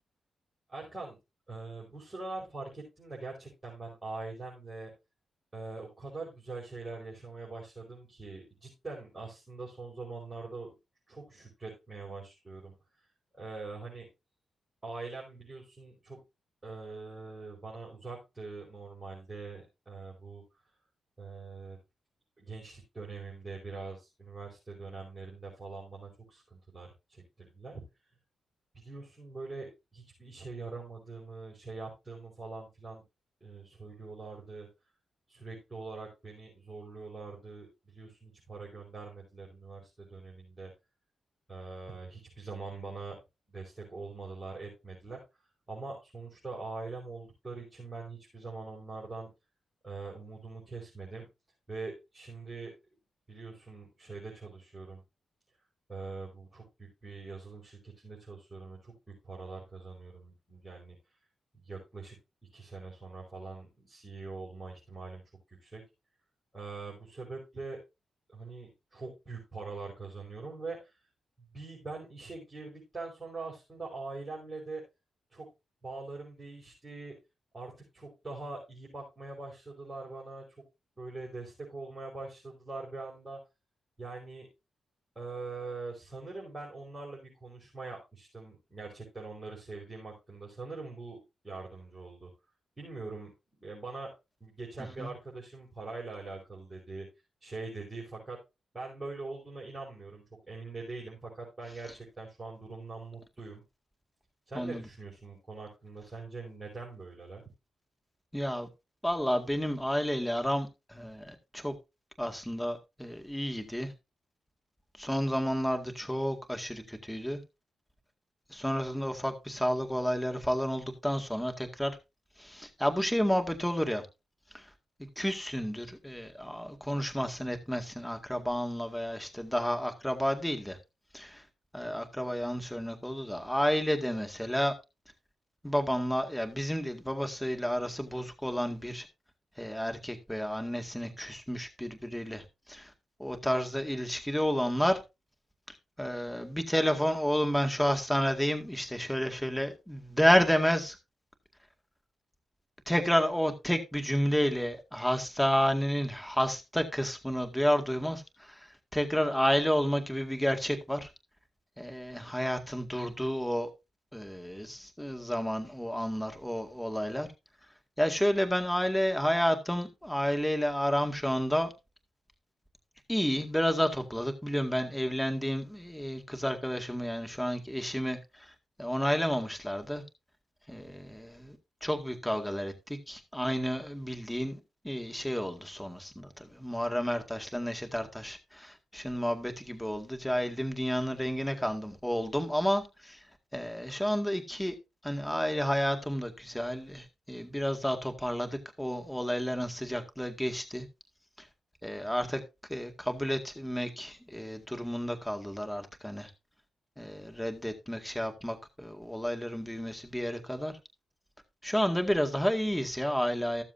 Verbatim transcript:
Erkan, e, bu sıralar fark ettim de gerçekten ben ailemle e, o kadar güzel şeyler yaşamaya başladım ki cidden aslında son zamanlarda çok şükretmeye başlıyorum. E, hani ailem biliyorsun çok e, bana uzaktı normalde. E, bu e, gençlik dönemimde biraz üniversite dönemlerinde falan bana çok sıkıntılar çektirdiler. Biliyorsun böyle hiçbir işe yaramadığımı, şey yaptığımı falan filan e, söylüyorlardı. Sürekli olarak beni zorluyorlardı. Biliyorsun hiç para göndermediler üniversite döneminde. E, Hiçbir zaman bana destek olmadılar, etmediler. Ama sonuçta ailem oldukları için ben hiçbir zaman onlardan e, umudumu kesmedim. Ve şimdi biliyorsun şeyde çalışıyorum. Ee, Bu çok büyük bir yazılım şirketinde çalışıyorum ve çok büyük paralar kazanıyorum. Yani yaklaşık iki sene sonra falan C E O olma ihtimalim çok yüksek. Ee, Bu sebeple hani çok büyük paralar kazanıyorum ve bir ben işe girdikten sonra aslında ailemle de çok bağlarım değişti. Artık çok daha iyi bakmaya başladılar bana. Çok böyle destek olmaya başladılar bir anda. Yani ee, sanırım ben onlarla bir konuşma yapmıştım. Gerçekten onları sevdiğim hakkında. Sanırım bu yardımcı oldu. Bilmiyorum. e, Bana Hı geçen bir hı. arkadaşım parayla alakalı dedi, şey dedi. Fakat ben böyle olduğuna inanmıyorum. Çok emin de değilim. Fakat ben gerçekten şu an durumdan mutluyum. Sen ne Anladım. düşünüyorsun bu konu hakkında? Sence neden böyleler? Ya valla benim aileyle aram eee, çok aslında eee, iyiydi. Son zamanlarda çok aşırı kötüydü. Sonrasında ufak bir sağlık olayları falan olduktan sonra tekrar ya bu şey muhabbeti olur ya. e, Küssündür, e, a- konuşmazsın etmezsin akrabanla veya işte daha akraba değil de e, akraba yanlış örnek oldu da ailede mesela babanla ya bizim değil babasıyla arası bozuk olan bir e, erkek veya annesine küsmüş birbiriyle o tarzda ilişkide olanlar e, bir telefon oğlum ben şu hastanedeyim işte şöyle şöyle der demez tekrar o tek bir cümleyle hastanenin hasta kısmını duyar duymaz tekrar aile olma gibi bir gerçek var. E, hayatın durduğu o e, zaman, o anlar, o olaylar. Ya şöyle ben aile hayatım, aileyle aram şu anda iyi. Biraz daha topladık. Biliyorum ben evlendiğim e, kız arkadaşımı yani şu anki eşimi e, onaylamamışlardı. E, Çok büyük kavgalar ettik. Aynı bildiğin e, şey oldu sonrasında tabii. Muharrem Ertaş'la Neşet Ertaş'ın muhabbeti gibi oldu. Cahildim dünyanın rengine kandım oldum ama ee, şu anda iki hani aile hayatım da güzel. Ee, biraz daha toparladık. O olayların sıcaklığı geçti. Ee, artık e, kabul etmek e, durumunda kaldılar artık hani e, reddetmek, şey yapmak, e, olayların büyümesi bir yere kadar. Şu anda biraz daha iyiyiz ya aile hayatı.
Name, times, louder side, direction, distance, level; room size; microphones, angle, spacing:
voice 1, 0.7-1.2 1.5-4.9 5.5-10.7 11.1-12.7 13.3-14.1 14.8-16.2 16.6-20.4 21.2-21.8 22.4-27.8 28.7-33.0 33.4-34.7 35.3-40.7 41.5-43.2 43.5-45.2 45.7-49.3 49.8-51.2 51.7-52.7 53.3-55.0 55.9-61.0 61.6-62.2 62.5-65.2 65.6-65.8 66.5-67.8 68.3-71.0 71.5-74.8 75.3-75.5 75.8-77.1 77.5-80.4 81.0-83.4 84.0-84.5 85.1-91.2 91.4-92.3 92.8-93.3 93.6-94.1 94.4-97.1 97.4-98.4 98.7-103.6 104.5-107.4, right 3 dB, 20° right, 5.0 m, -43 dB
voice 2, 108.3-108.7 109.0-111.7 112.2-113.9 115.0-117.4 118.5-122.0 122.4-124.0 124.5-124.7 125.2-130.8 131.1-131.4 131.7-134.7 135.6-139.1 139.6-142.9 143.2-145.0 146.0-151.0 152.9-158.7 158.9-161.1 161.8-163.7 164.1-167.3 168.0-171.7 173.1-178.5 178.8-180.0 180.7-184.6 184.8-193.2 193.5-194.8 195.0-200.9 201.4-201.5 201.8-202.4 202.7-206.3 207.0-210.7 211.6-213.6, equal, 5° left, 2.0 m, -31 dB
14.5 x 7.3 x 2.7 m
cardioid pair, 60°, 0 cm